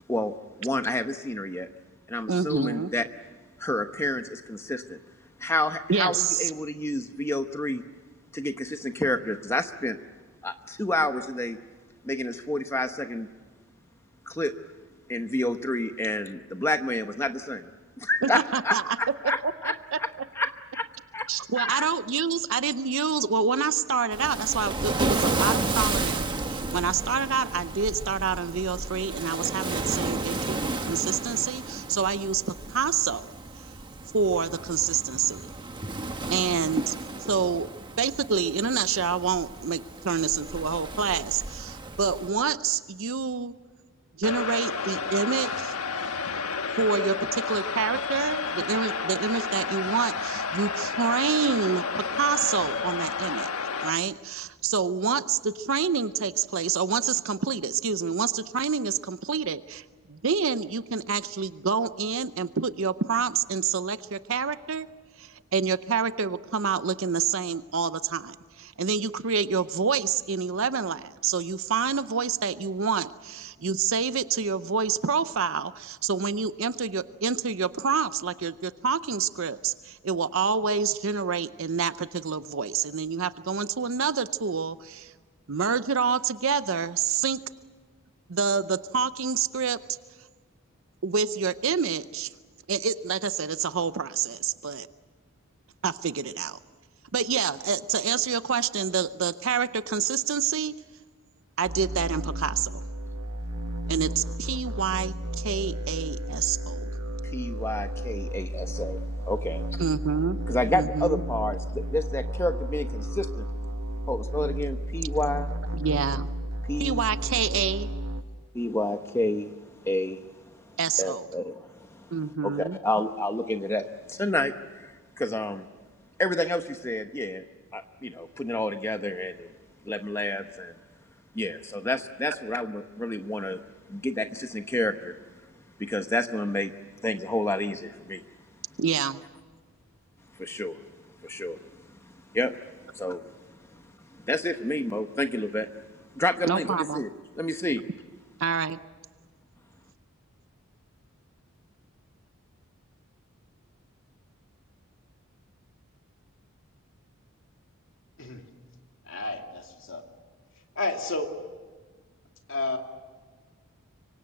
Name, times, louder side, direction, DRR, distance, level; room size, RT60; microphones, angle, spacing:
voice 1, 0.1-1.7 2.1-3.0 3.6-5.0 5.4-7.8 8.3-10.0 10.4-11.6 12.0-13.3 14.3-14.5 15.1-17.7 18.0-20.1 20.4-20.9 21.1-21.3 21.6-21.8 107.3-109.0 109.3-109.8 110.5-113.5 114.1-115.5 116.7-117.0 118.5-119.5 119.8-120.2 121.0-121.5 121.9-122.1 122.5-125.6 126.2-127.4 127.7-129.5 129.8-130.7 131.3-133.6 133.9-135.1 135.8-136.7 137.0-138.2 140.4-140.8 141.2-141.6 142.3-142.6 142.9-143.2 144.2-145.7 146.1-147.1 147.3-147.8, left 1 dB, 10° left, 8 dB, 1.0 m, -29 dB
voice 2, 2.3-2.9 5.9-6.5 18.2-19.0 19.2-20.3 21.3-33.7 34.1-35.5 36.3-37.7 38.0-43.5 44.2-45.8 46.8-53.5 53.8-64.9 65.2-85.1 85.5-87.4 88.3-89.8 91.0-92.3 92.7-94.9 95.8-96.6 97.1-100.7 101.6-102.8 103.9-106.9 109.8-110.4 110.7-111.2 115.7-116.3 116.8-117.9 120.8-121.3 122.1-122.8 138.8-139.2 146.4-147.0 148.4-148.8, right 6 dB, 65° right, 13 dB, 0.7 m, -27 dB
Waves surf, 24.1-42.3, right 2 dB, 20° right, 1.3 m, -33 dB
sound 1, 44.2-53.9, left 5 dB, 85° left, 1.4 m, -30 dB
sound 2, 101.6-118.2, equal, 80° right, 1.4 m, -33 dB
voice 3, 158.2-158.5 159.0-160.0 160.8-161.3 162.5-162.8, left 2 dB, 60° left, 4 dB, 2.7 m, -31 dB
25.5 x 24.5 x 7.8 m, 1.4 s
head